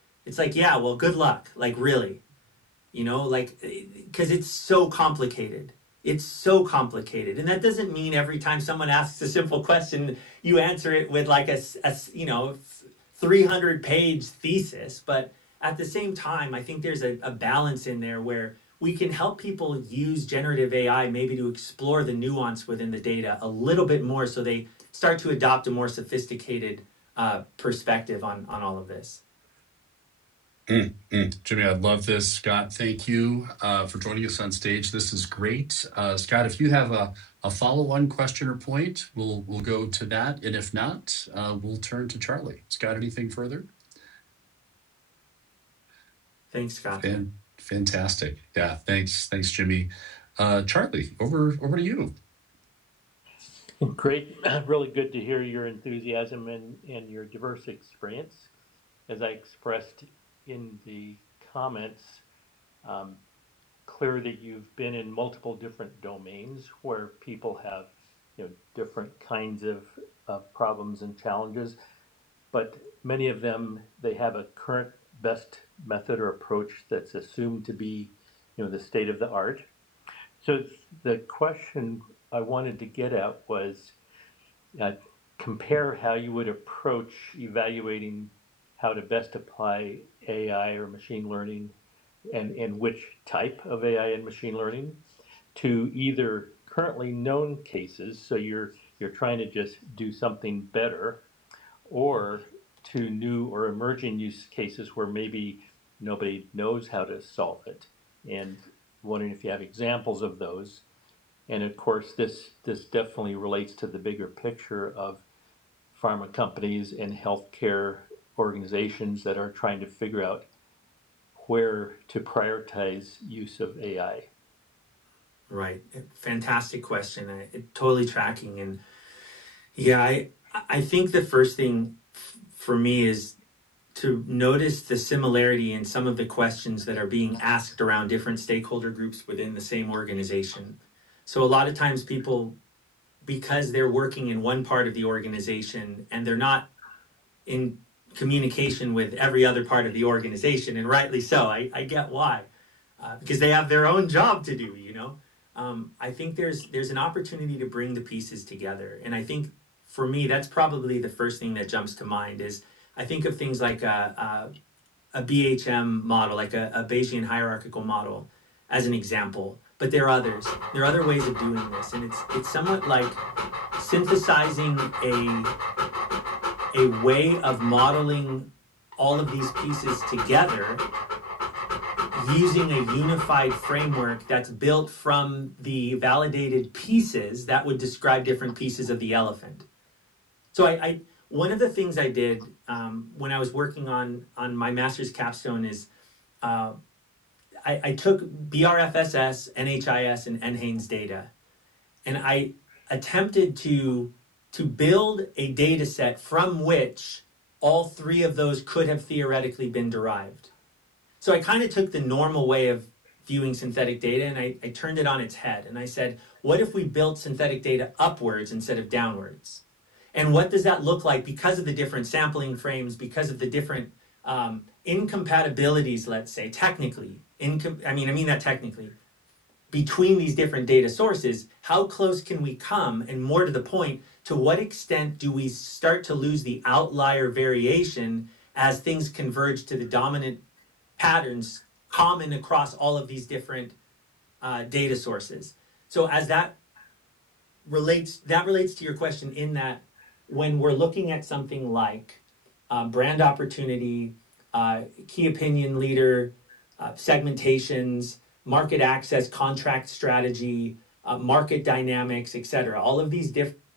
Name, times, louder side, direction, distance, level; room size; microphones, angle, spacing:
voice 1, 0.3-2.2 2.9-5.7 6.0-12.5 13.2-15.3 15.6-18.5 18.8-24.6 24.9-26.8 27.2-29.2 46.5-47.0 125.5-128.7 129.0-130.2 130.5-131.9 132.1-132.3 132.6-133.3 133.9-140.7 141.3-142.5 143.3-146.6 147.5-147.7 148.1-152.4 153.0-155.1 155.5-159.5 159.9-162.6 163.0-164.5 165.1-168.2 168.7-169.5 169.8-173.1 173.8-175.5 176.7-178.4 179.0-180.8 182.1-189.6 190.5-191.0 191.3-195.8 196.4-196.8 197.6-201.3 202.0-202.5 202.9-204.1 204.5-207.2 207.6-210.3 211.2-212.8 213.3-216.1 216.4-219.6 220.1-223.9 224.2-228.9 229.7-234.0 234.2-238.2 238.5-240.3 241.0-241.6 241.9-243.7 244.4-245.5 245.9-246.5 247.7-249.8 250.3-252.0 252.7-254.1 254.5-256.3 256.8-258.1 258.5-260.7 261.0-263.5, left 1 dB, 70° left, 1.2 m, -25 dB
voice 2, 30.7-43.6 47.0-47.3 47.6-52.1, right 6 dB, 50° right, 0.3 m, -26 dB
voice 3, 53.3-57.7 58.0-58.3 59.1-60.1 60.5-61.2 61.4-62.2 62.8-63.1 63.9-67.8 68.4-71.9 72.5-78.1 78.6-79.7 80.1-80.8 81.0-82.1 82.3-84.3 84.7-85.0 85.4-88.3 88.8-91.7 92.2-95.0 95.3-98.7 99.0-101.2 101.5-102.5 102.8-105.7 106.0-107.8 108.2-108.7 109.0-110.8 111.5-115.2 116.0-118.1 118.4-120.4 121.4-124.3 140.5-140.6 146.8-146.9 181.0-181.1 225.1-225.2, left 2 dB, 25° left, 0.3 m, -31 dB
Dog, 170.1-178.3 178.9-184.3, left 2 dB, 90° left, 1.0 m, -31 dB
2.7 x 2.2 x 2.3 m
head